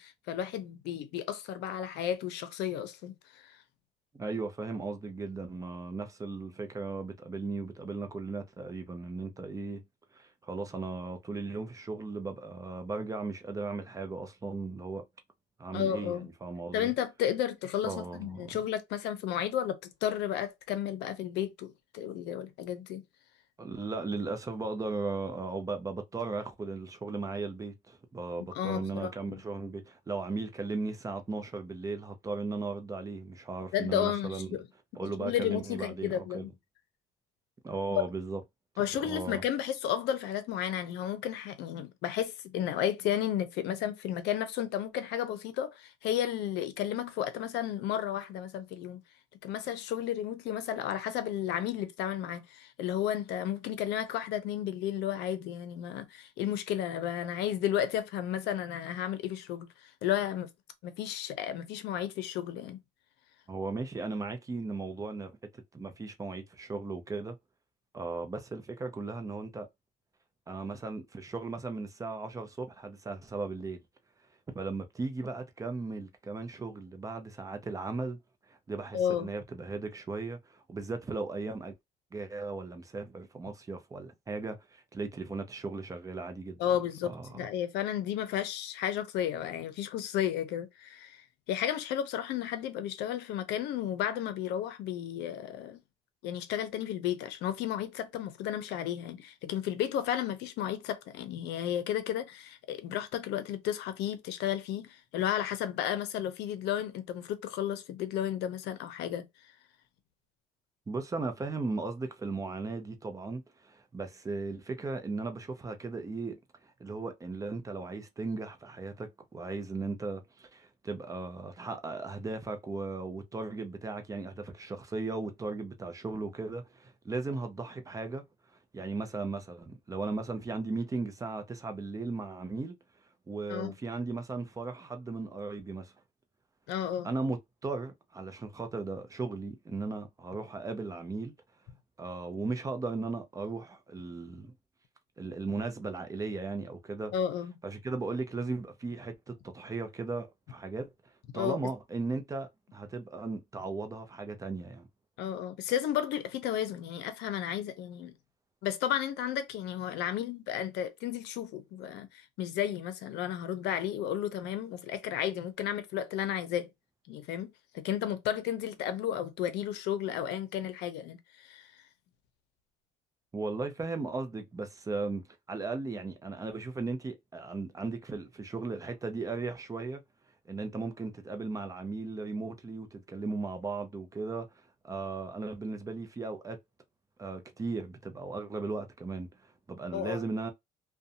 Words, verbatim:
فالواحد بي بيأثّر بقى على حياته الشخصية أصلًا. أيوه فاهم قصدِك جدًا، ما نفس الفكرة بتقابلني وبتقابلنا كلنا تقريبًا، إن أنت إيه، خلاص أنا طول اليوم في الشغل بابقى بارجع مش قادر أعمل حاجة أصلًا، اللي هو أعمل آه، إيه آه. يعني، فاهمة طَب قصدي؟ أنت بتقدر ف تخلّص مثلًا شغلك مثلًا في مواعيده والّا بتضطر بقى تكمّل بقى في البيت وت وال والحاجات دي؟ لأ، للأسف باقدر أو ب ب باضطر آخد الشغل معايا البيت، ب باضطر آه إن أنا بصراحة. أكمّل شغل من البيت، لو عميل كلمني الساعة اتناشر بالليل هاضطر إن أنا أرُد عليه، مش هاعرف إن بجد أنا آه، أنا الش مثلًا أقول له بقى الشغل كلمني الريموتلي كان بعدين كده أو بجد. كده. آه بالضبط. هو الشغل اللي في آه. مكان باحسّه أفضل في حاجات معيّنة، يعني هو ممكن ح يعني باحس إن أوقات يعني إن في مثلًا في المكان نَفْسه أنت ممكن حاجة بسيطة هي اللي يكلّمك في وقت مثلًا مرّة واحدة مثلًا في اليوم، لكن مثلًا الشغل الremotely مثلًا أو على حسب العميل اللي بتتعامل معاه، اللي هو أنت ممكن يكلّمك واحدة، اتنين بالليل اللي هو عادي يعني ما إيه المشكلة أنا ب أنا عايز دلوقتي أفهم مثلًا أنا هاعمل إيه في الشغل، اللي هو ما ف ما فيش ما فيش مواعيد في الشغل يعني. هو ماشي أنا معاكِ إن موضوع إن حتّة ما فيش مواعيد في الشغل وكده، آه، بس الفكرة كلّها إن هو أنت أنا مثلًا في الشغل مثلًا من الساعة عشرة الصبح لحد الساعة سبعة بالليل. فلمّا بتيجي بقى تكمّل كمان شغل بعد ساعات العمل، دي باحس إن آه. هي بتبقى headache شوية، وبالذات في لو أيام أجازة والّا مسافر في مصيف والّا حاجة، تلاقي تليفونات الشغل شغّالة عادي آه جدًا، ف بالضبط، لأ هي فعلًا دي ما فيهاش حاجة شخصية بقى، يعني ما فيش خصوصية كده. هي حاجة مش حلوة بصراحة إن حد يبقى بيشتغل في مكان وبعد ما بيروّح بي يعني يشتغل تاني في البيت، عشان هو في مواعيد ثابتة المفروض أنا أمشي عليها يعني، لكن في البيت هو فعلًا ما فيش مواعيد ثابتة، يعني هي هي كده، كده آآ براحتك الوقت اللي بتصحى فيه بتشتغل فيه، اللي هو على حسب بقى مثلًا لو في deadline أنت المفروض تخلّص في الdeadline ده مثلًا أو حاجة. بُصّي أنا فاهم قصدِك في المعاناة دي طبعًا، بس الفكرة إن أنا باشوفها كده إيه، اللي هو إن أنت لو عايز تنجح في حياتك وعايز إن أنت تبقى تحقق أهدافك و والtarget بتاعك يعني أهدافك الشخصية والtarget بتاع الشغل وكده، لازم هتضحي بحاجة. يعني مثلًا، مثلًا لو أنا مثلًا في عندي meeting الساعة تسعة مع عميل و آه، وفي عندي مثلًا فرح حد من قرايبي مثلًا، آه، آه، أنا مضطر علشان خاطر ده شغلي إن أنا هاروح أقابل العميل، آآ ومش هاقدر إن أنا أروح ال ال المناسبة العائلية يعني أو كده. آه، آه، فعشان كده باقول لِك لازم يبقى في حتّة تضحية كده في حاجات، آه، بس طالما إن أنت هتبقى ن تعوّضها في حاجة تانية يعني. آه، آه، بس لازم برضه يبقى في توازن، يعني أفهم أنا عايزة يعني بس طبعًا أنت عندك يعني هو العميل بقى أنت بتنزل تشوفه، ب مش زيي مثلًا اللي هو أنا هارُد عليه وأقول له تمام، وفي الآخر عادي ممكن أعمل في الوقت اللي أنا عايزاه، يعني فاهم؟ لكن أنت مضطر تنزل تقابله أو تورّي له الشغل أو أيًا كان الحاجة يعني. والله فاهم قصدِك، بس آمم على الأقل يعني أنا أنا باشوف إن أنتِ عن عندِك في ال في الشغل الحتّة دي أريح شوية، إن أنت ممكن تتقابل مع العميل remotely وتتكلّموا مع بعض وكده. آآ أنا بالنسبة لي في أوقات آآ كتير بتبقى وأغلب الوقت كمان، بابقى آه، آه. لازم إن أنا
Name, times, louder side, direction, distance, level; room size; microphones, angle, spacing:
voice 1, 0.0-3.6 15.7-16.3 16.7-23.0 28.5-29.4 33.7-34.7 35.2-36.5 37.9-38.1 38.8-49.0 49.4-60.5 60.8-62.8 78.9-79.3 86.6-95.8 96.2-109.2 133.5-133.7 136.7-137.1 147.1-147.6 151.3-151.6 155.2-158.1 158.6-166.7 167.1-171.7 189.9-190.2, left 10 dB, 85° left, 0.6 m, -33 dB
voice 2, 4.1-9.8 10.1-15.0 15.6-16.9 17.8-18.6 23.6-34.6 35.0-36.5 37.6-38.4 39.0-39.4 63.5-67.4 67.9-69.7 70.5-73.8 74.5-78.2 78.5-81.7 82.1-86.7 87.0-87.5 110.9-128.2 128.7-132.8 133.3-135.9 137.0-141.3 142.0-144.5 145.2-147.1 147.6-150.9 151.3-154.9 173.3-175.2 175.5-180.0 180.5-186.6 187.2-190.5, right 3 dB, 20° right, 0.6 m, -37 dB
2.6 x 2.2 x 2.5 m
cardioid pair, 110°, 17 cm